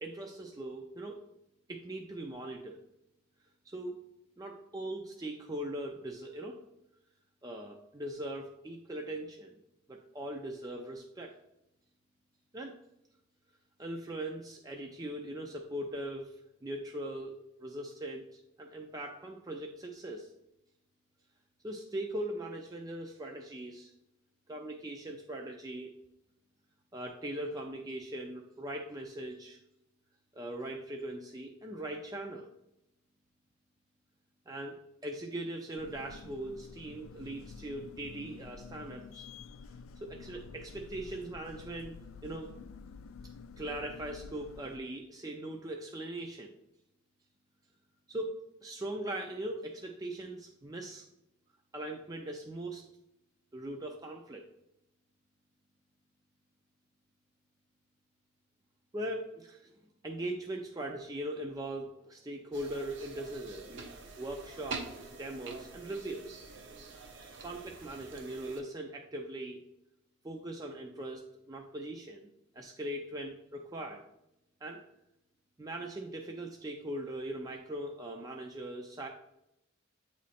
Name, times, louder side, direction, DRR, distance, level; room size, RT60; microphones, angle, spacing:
voice 1, 0.0-1.2 1.7-2.8 3.6-4.0 4.4-6.6 7.4-9.6 9.9-11.4 12.5-12.8 13.8-20.3 21.6-23.9 24.5-25.9 26.9-29.6 30.3-32.5 34.5-39.3 39.6-39.7 40.0-42.6 43.6-46.5 48.1-51.1 51.7-52.9 53.5-54.5 58.9-59.7 60.0-63.9 64.2-64.9 65.2-66.4 67.4-69.6 70.2-72.3 72.5-74.0 74.6-74.8 75.6-79.1, right 1 dB, 20° right, 1 dB, 0.4 m, -40 dB
sound 1, 35.8-44.8, left 5 dB, 90° left, 0.3 m, -49 dB
sound 2, 62.5-68.6, right 4 dB, 65° right, 0.8 m, -46 dB
8.2 x 3.1 x 4.1 m, 0.84 s
head